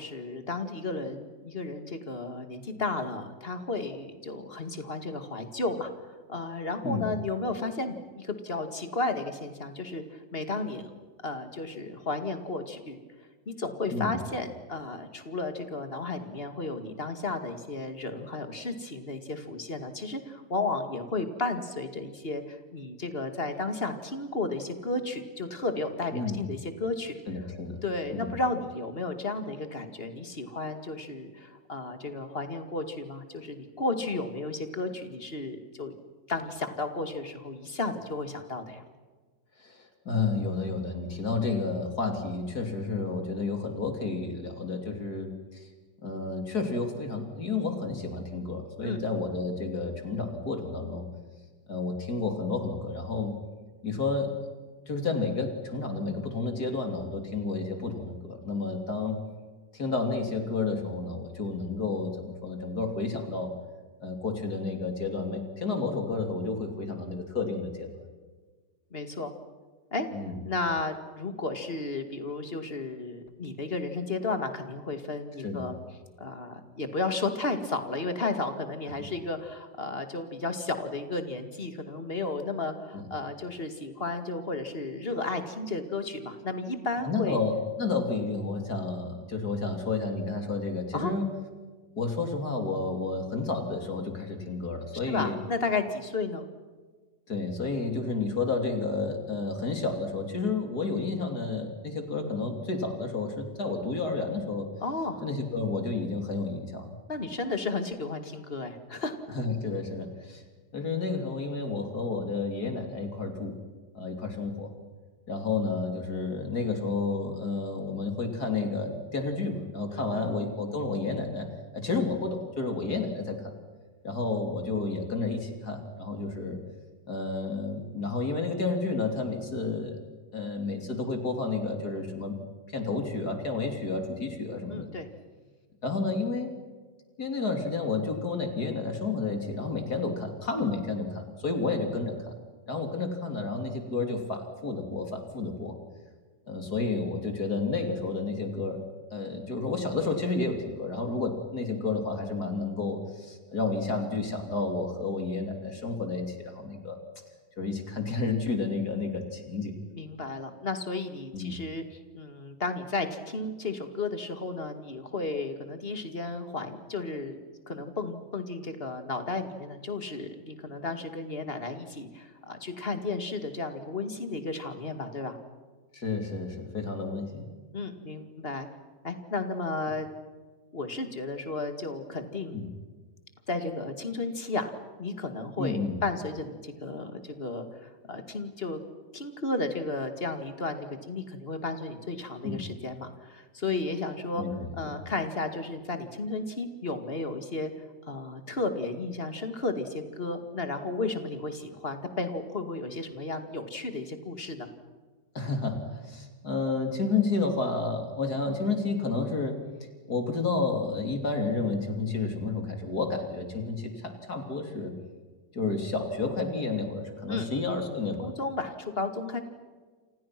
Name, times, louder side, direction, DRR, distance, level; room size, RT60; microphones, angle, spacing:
voice 1, 0.0-5.9 6.3-10.9 11.2-13.0 13.5-27.2 27.8-35.9 36.3-38.8 48.8-49.0 68.9-69.3 69.9-70.1 70.5-75.8 76.2-87.4 90.9-91.1 95.1-96.4 104.8-105.3 107.1-109.2 119.9-120.3 134.7-135.1 159.9-167.4 167.7-175.4 177.7-178.7 179.0-180.1 180.7-182.6 183.5-184.7 185.0-188.8 189.1-194.4 194.8-197.7 198.1-204.7 217.3-217.5 218.2-219.4, left 3 dB, 35° left, 7 dB, 2.4 m, -33 dB
voice 2, 26.1-26.4 27.3-27.8 28.1-28.3 39.6-45.6 46.0-51.1 51.7-53.3 53.8-54.3 54.9-59.2 59.7-63.5 64.0-67.9 70.1-70.4 75.4-75.7 82.9-83.1 87.0-91.3 92.0-95.3 97.3-104.7 105.2-106.9 109.4-110.4 110.7-113.6 114.0-114.7 115.3-123.5 124.0-126.6 127.1-130.0 130.3-132.4 132.7-134.9 135.8-136.6 137.2-142.2 142.7-145.8 146.5-148.8 149.1-157.0 157.6-159.8 161.3-161.6 175.9-177.5 182.5-182.7 185.6-186.0 192.4-192.6 194.4-194.7 205.4-209.6 210.1-214.9 215.5-218.3, left 4 dB, 60° left, 5 dB, 3.8 m, -31 dB
29.0 x 27.0 x 6.1 m, 1.4 s
omnidirectional pair, 1.9 m